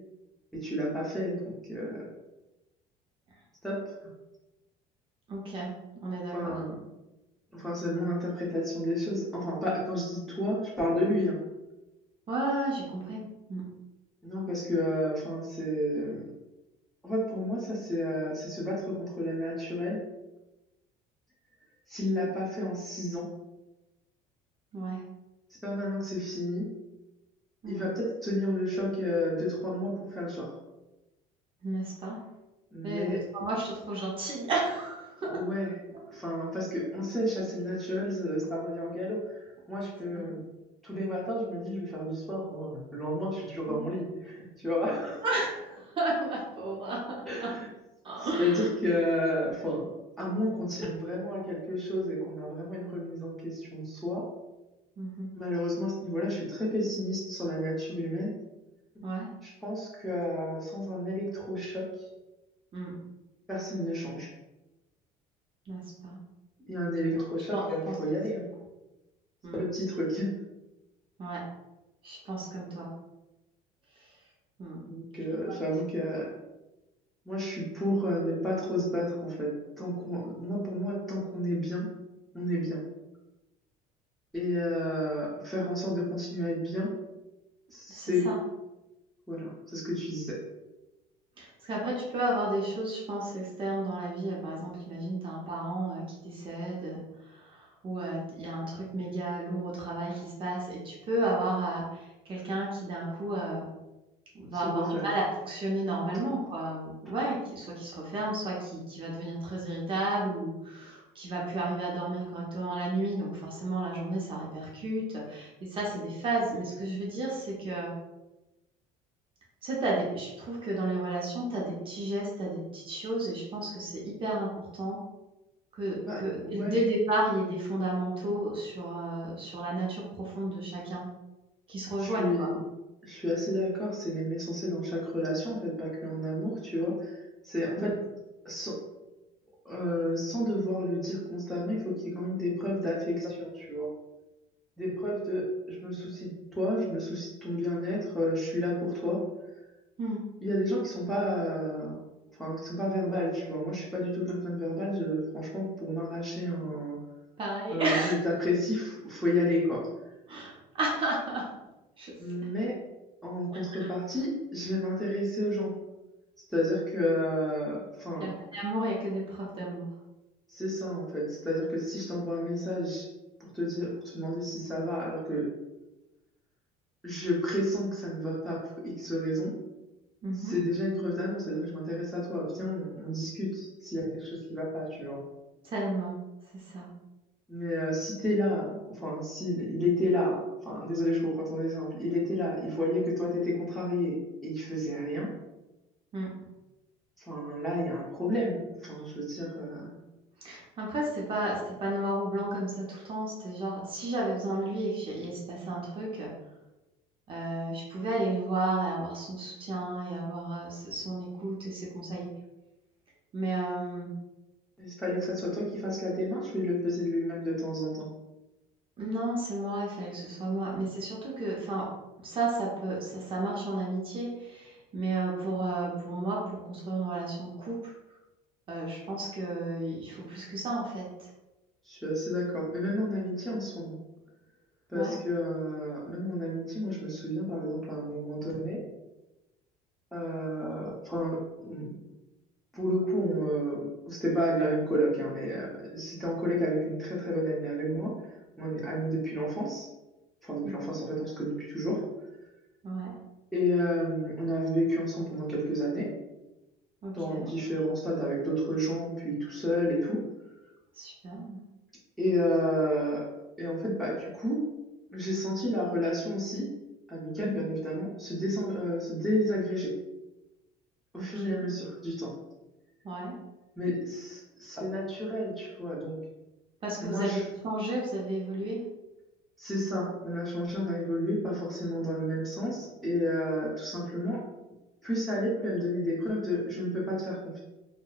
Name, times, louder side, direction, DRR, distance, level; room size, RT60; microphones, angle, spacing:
voice 1, 0.5-2.1 3.6-3.9 6.3-6.9 7.5-11.4 14.2-16.2 17.0-20.0 21.9-23.3 25.5-26.7 27.7-30.5 32.7-33.2 35.2-35.8 36.1-40.4 40.8-45.2 47.3-47.7 48.2-54.3 55.3-58.3 59.4-61.9 63.5-64.3 66.7-68.5 69.5-70.3 74.8-76.3 77.2-81.9 82.3-82.8 84.3-86.9 87.7-88.3 89.3-90.4 104.5-105.1 126.0-126.8 132.0-132.6 133.0-138.0 138.4-138.8 139.6-143.9 144.8-149.2 150.4-152.0 152.3-157.0 157.7-159.9 162.2-162.8 163.2-165.7 166.5-168.3 170.5-173.1 173.4-175.5 177.0-179.6 180.4-185.2 187.5-195.3 197.2-200.0 214.8-218.1 231.9-234.0 234.9-238.8 240.1-242.0 242.7-249.9 250.4-252.0 253.5-256.1 257.1-260.2 262.2-263.3 263.6-264.6 265.1-266.7 267.1-269.9 271.1-272.3 273.8-276.2 277.0-277.4 279.6-284.4 285.0-287.6, equal, ahead, -6 dB, 0.7 m, -31 dB
voice 2, 5.3-6.5 12.3-13.2 13.5-13.6 24.7-25.0 27.6-27.8 31.6-32.2 32.8-35.4 40.1-40.3 43.7-43.9 44.9-47.5 48.0-48.7 55.0-55.3 59.0-59.3 62.7-62.9 65.7-66.2 67.5-67.9 69.4-69.6 71.2-71.4 72.0-72.9 74.0-74.1 74.6-74.8 75.5-75.6 87.9-88.4 91.4-103.7 104.3-117.9 119.6-125.0 125.7-131.1 131.7-132.5 137.8-137.9 150.0-150.2 157.4-158.2 160.3-161.5 162.0-162.1 168.2-169.9 180.2-180.5 185.6-186.2 186.5-186.9 196.1-196.3 200.4-206.3 207.3-212.3 213.3-214.1 219.0-221.9 222.2-227.9 228.7-231.3 234.9-235.1 250.6-250.8 252.8-253.1 257.0-257.5 260.9-261.6 267.4-267.6 271.2-271.6 273.0-273.3 276.8-278.8, right 2 dB, 35° right, -4 dB, 0.6 m, -33 dB
2.7 x 2.0 x 2.3 m, 0.99 s
cardioid pair, 130°, 16 cm